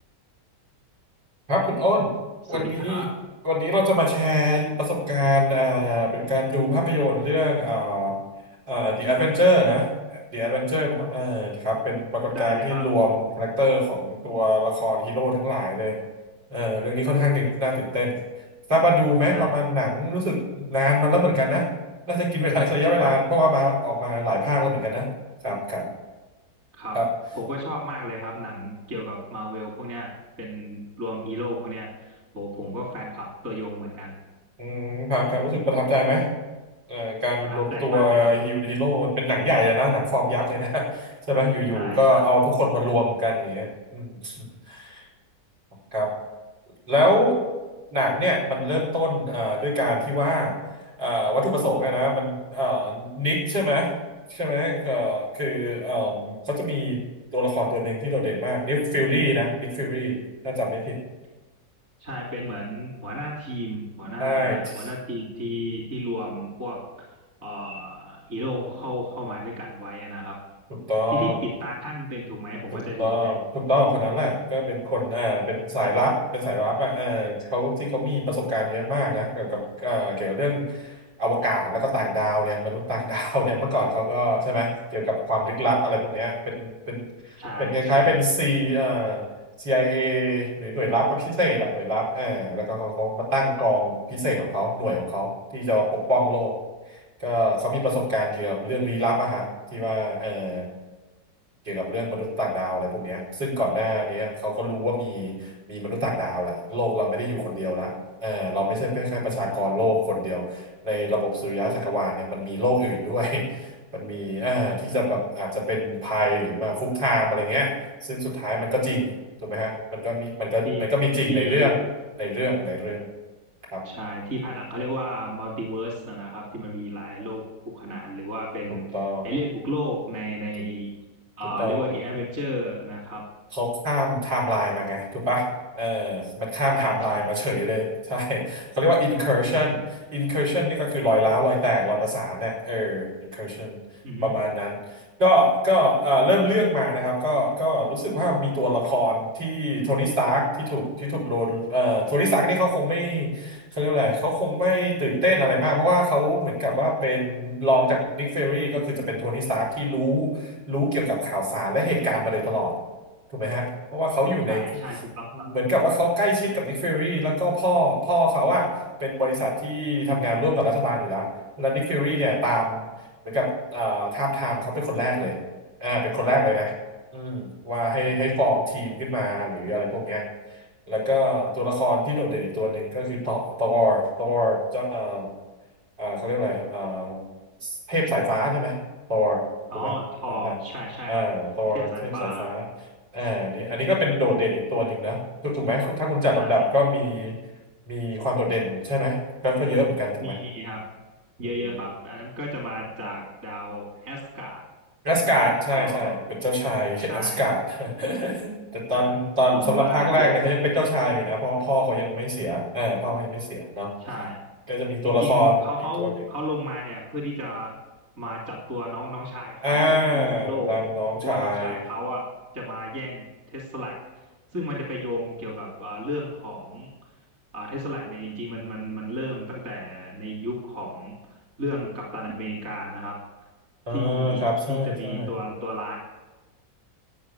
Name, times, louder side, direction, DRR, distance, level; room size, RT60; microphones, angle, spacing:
voice 1, 1.5-2.1 2.5-3.1 3.4-8.2 8.7-9.9 10.3-16.0 16.5-18.2 18.7-21.7 22.1-25.1 25.4-25.8 26.9-27.1 34.6-36.3 36.9-45.0 45.9-46.1 46.9-47.4 47.9-50.6 51.0-53.9 54.3-57.0 57.3-60.2 60.4-60.9 64.2-64.6 70.9-71.4 72.7-87.1 87.6-89.2 89.6-96.5 96.9-100.6 101.7-107.9 108.2-117.7 118.0-119.1 119.4-121.8 122.2-123.0 123.7-123.8 128.9-129.3 131.6-131.9 133.5-135.4 135.7-143.8 144.2-144.8 145.2-162.8 163.3-164.6 165.3-168.7 169.0-171.3 171.6-172.8 173.2-175.4 175.8-176.7 177.1-180.2 180.9-185.3 186.0-187.3 187.6-188.7 189.1-189.4 189.7-189.9 190.3-190.5 191.1-192.6 193.1-197.4 197.9-199.2 199.4-200.4 201.4-201.5 205.0-213.9 214.7-215.6 216.0-216.1 219.6-221.8 233.9-235.3, left 1 dB, 85° right, -1 dB, 6.0 m, -24 dB
voice 2, 2.4-3.1 12.3-12.8 19.3-19.5 23.0-23.2 26.7-27.0 27.3-30.1 30.4-34.2 37.4-38.3 41.7-42.2 62.0-67.1 67.4-70.4 71.1-73.3 87.4-88.2 109.2-109.5 120.6-120.8 121.3-121.7 123.8-130.9 131.4-133.2 136.7-137.3 144.0-144.3 164.5-165.3 178.1-178.4 189.7-191.2 191.7-192.4 196.4-196.6 200.2-200.8 201.4-204.6 205.2-205.5 205.7-206.1 207.0-207.4 208.9-209.1 209.5-210.4 214.0-214.4 215.0-217.7 218.2-220.8 221.2-222.2 222.5-224.0 224.5-226.9 227.5-231.1 231.6-233.2 233.9-236.0, equal, 50° right, -2 dB, 3.6 m, -33 dB
14.0 x 9.1 x 9.2 m, 1.2 s
omnidirectional pair, 1.9 m